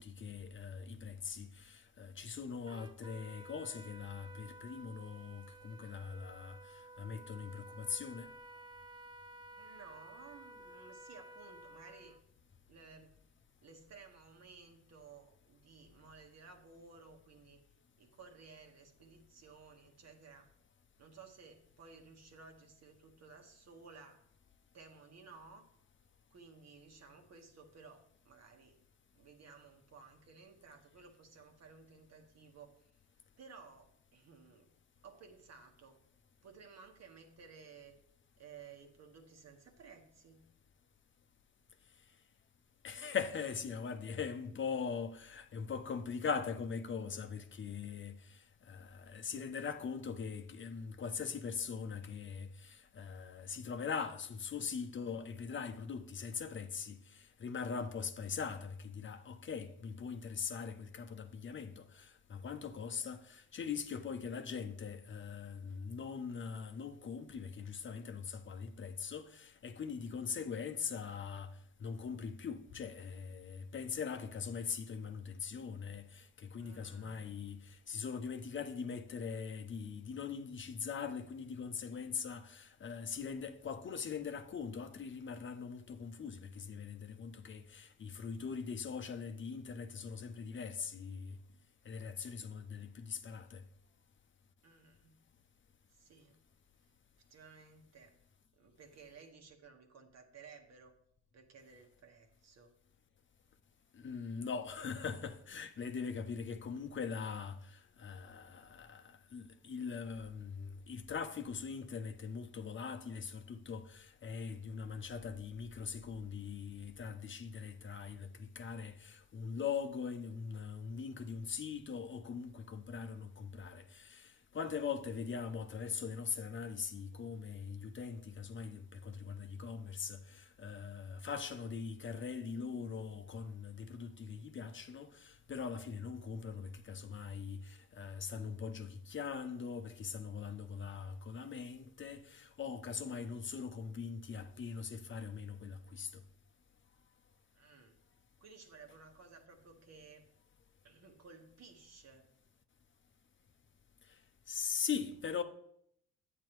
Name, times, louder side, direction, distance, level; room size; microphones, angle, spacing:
voice 1, 0.0-8.3 42.8-71.5 71.8-91.4 91.9-93.6 103.9-146.2 154.5-155.4, left 6 dB, 40° left, 0.7 m, -41 dB
Trumpet, 2.6-12.2, right 1 dB, 15° right, 0.6 m, -54 dB
voice 2, 9.5-12.2 12.7-13.1 13.6-17.6 18.0-20.5 21.0-24.2 24.7-25.6 26.3-28.8 29.1-32.9 33.4-34.7 35.0-36.0 36.4-38.0 38.4-40.5 76.6-77.2 94.6-95.2 95.9-96.4 97.3-98.1 98.6-100.9 101.3-102.7 108.4-109.1 147.5-148.0 148.4-150.2 150.8-152.3, right 5 dB, 60° right, 1.5 m, -57 dB
8.9 x 8.3 x 3.1 m
cardioid pair, 90°, 30 cm